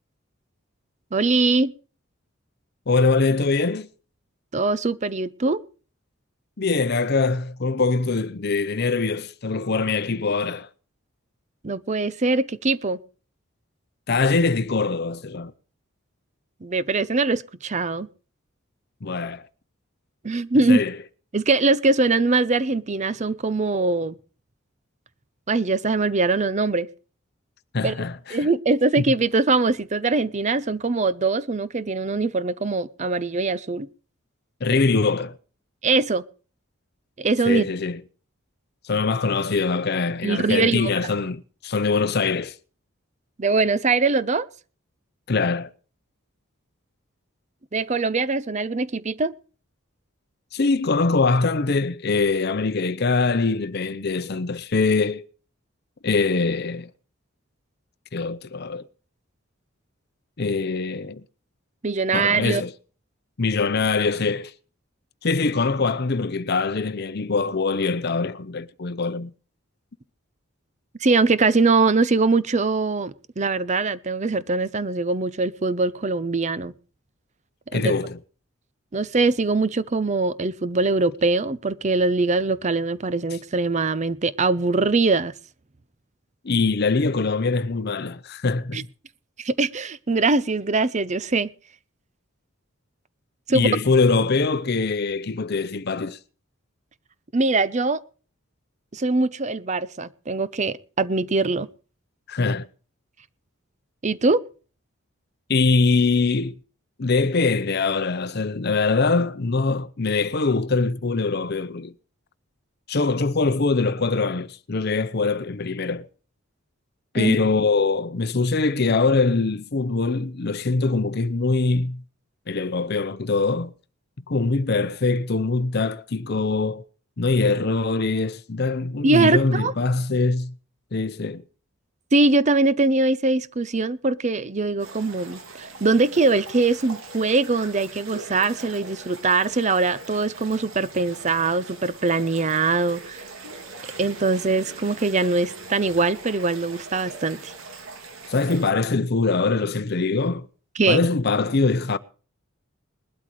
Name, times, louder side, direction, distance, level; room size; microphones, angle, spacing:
voice 1, 1.1-1.7 4.5-5.6 11.6-13.0 16.6-18.1 20.2-20.8 21.3-24.1 25.5-26.9 27.8-27.9 28.3-33.9 35.8-36.2 37.2-37.7 40.2-40.9 43.4-44.5 47.7-49.3 61.8-62.6 71.0-76.7 77.7-77.9 78.9-85.3 88.7-88.8 89.4-91.5 93.5-93.7 97.3-98.0 98.9-101.7 104.0-104.4 117.2-117.4 129.0-129.7 132.1-143.2 144.0-147.5 150.8-151.0, right 3 dB, 35° right, 0.7 m, -22 dB
voice 2, 2.9-3.9 6.6-10.7 14.1-15.5 19.0-19.4 20.7-20.9 27.7-28.4 29.0-29.1 34.6-35.4 37.4-38.0 38.8-42.5 45.3-45.7 50.5-55.2 56.0-56.9 58.1-58.8 60.4-61.2 62.1-62.7 63.4-64.5 65.2-69.3 77.7-78.2 86.4-88.9 93.5-96.2 102.3-102.7 105.5-106.6 107.0-111.9 112.9-116.1 117.1-122.0 122.5-123.7 124.3-126.8 127.2-130.6 130.9-131.4 148.3-150.5 150.9-152.0, left 3 dB, 50° left, 0.7 m, -23 dB
sound 1, 134.8-148.7, right 3 dB, 85° right, 2.3 m, -41 dB
20.5 x 12.5 x 3.1 m
head